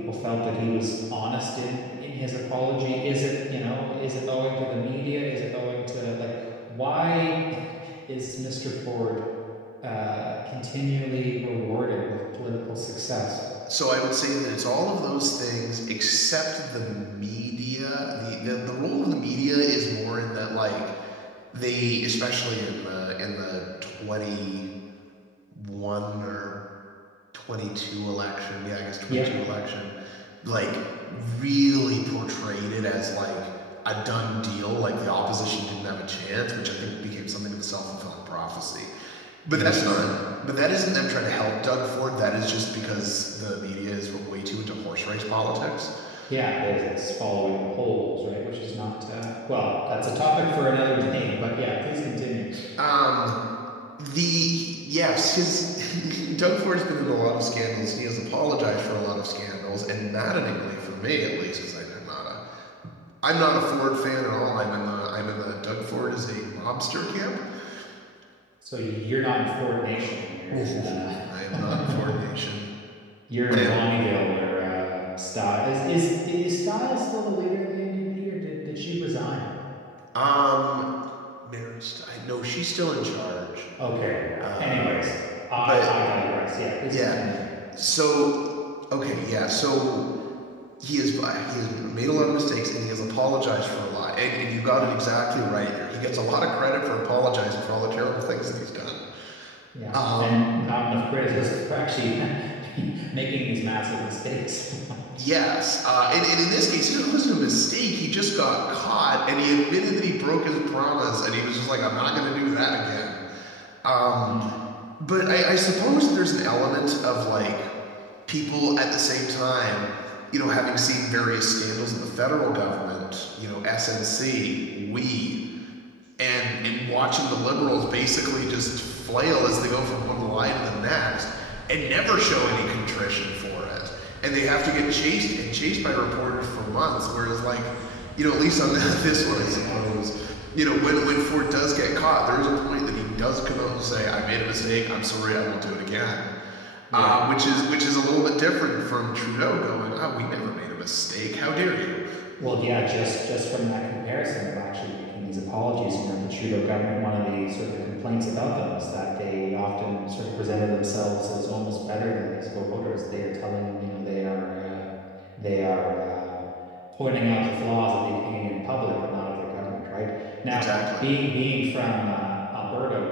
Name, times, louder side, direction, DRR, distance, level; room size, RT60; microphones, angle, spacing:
voice 1, 0.0-9.2 9.8-13.4 29.1-29.3 39.5-40.1 46.3-52.7 68.6-71.2 71.5-72.0 73.3-79.5 83.8-85.1 85.5-87.5 99.7-99.9 100.2-104.8 105.1-105.3 114.3-114.5 138.7-139.8 146.9-147.1 152.4-164.9 165.4-166.4 166.9-170.7 171.0-173.1, equal, 25° right, -5 dB, 1.5 m, -27 dB
voice 2, 13.7-21.2 21.5-24.7 25.6-26.6 27.3-30.7 31.1-33.4 33.8-40.1 40.4-46.3 52.8-53.4 54.0-62.7 63.2-67.9 70.5-72.7 73.5-73.8 80.1-80.9 81.4-83.7 84.4-85.0 85.7-85.9 86.9-87.4 87.7-88.3 88.9-90.3 90.8-99.6 99.9-100.4 105.1-114.6 115.0-117.7 118.3-125.7 126.2-152.2 170.5-171.1, right 2 dB, 85° right, 1 dB, 1.1 m, -25 dB
sound 1, 127.7-144.7, equal, 45° right, 1.7 m, -41 dB
11.5 x 6.7 x 3.3 m, 2.3 s
head